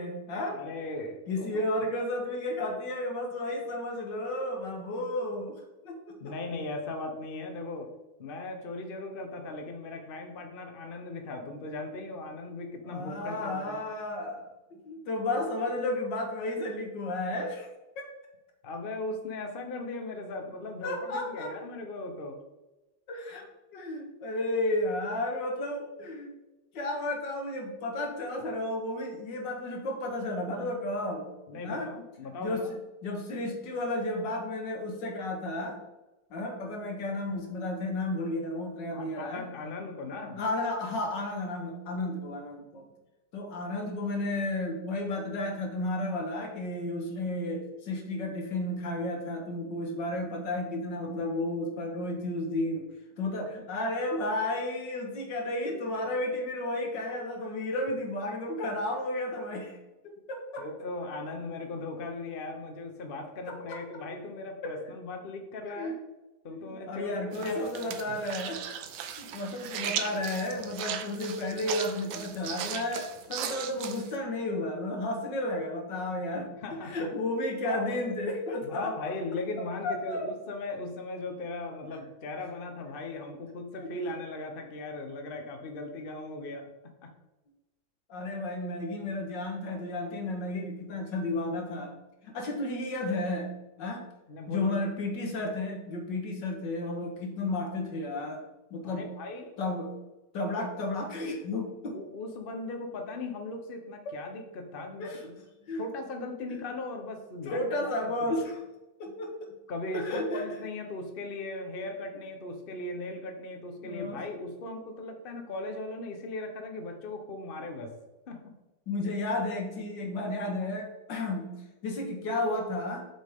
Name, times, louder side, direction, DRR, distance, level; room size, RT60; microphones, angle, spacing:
voice 1, 0.0-0.6 1.3-5.6 5.8-6.3 12.8-14.5 14.8-17.7 18.0-18.1 20.8-21.5 23.1-23.4 23.7-26.3 26.7-31.3 31.6-31.9 32.4-35.8 36.3-39.4 40.2-42.8 43.3-52.8 53.2-59.8 60.0-60.7 63.4-63.8 64.6-64.7 65.6-66.0 66.5-68.6 69.2-76.5 76.8-78.9 79.6-80.3 83.7-84.1 88.1-92.0 92.2-93.5 93.8-94.0 94.5-98.4 98.7-99.1 99.6-99.9 100.3-102.0 104.1-104.2 105.0-105.2 105.7-105.8 106.5-106.6 107.5-108.6 109.0-109.5 109.9-110.4 113.8-114.2 118.9-123.1, left 2 dB, 65° left, 2 dB, 2.1 m, -33 dB
voice 2, 0.5-1.6 6.2-7.9 8.2-13.8 18.6-22.4 31.5-32.7 38.9-40.4 60.6-65.9 66.4-68.2 76.6-77.1 77.6-78.0 78.6-86.7 87.0-87.1 94.3-94.8 98.8-99.5 101.9-105.3 105.7-108.4 109.7-118.0 118.3-118.5, left 2 dB, 40° left, 4 dB, 0.8 m, -38 dB
sound 1, 67.3-74.2, right 8 dB, 75° right, 1.4 m, -37 dB
7.7 x 6.5 x 3.6 m, 1.1 s
omnidirectional pair, 2.1 m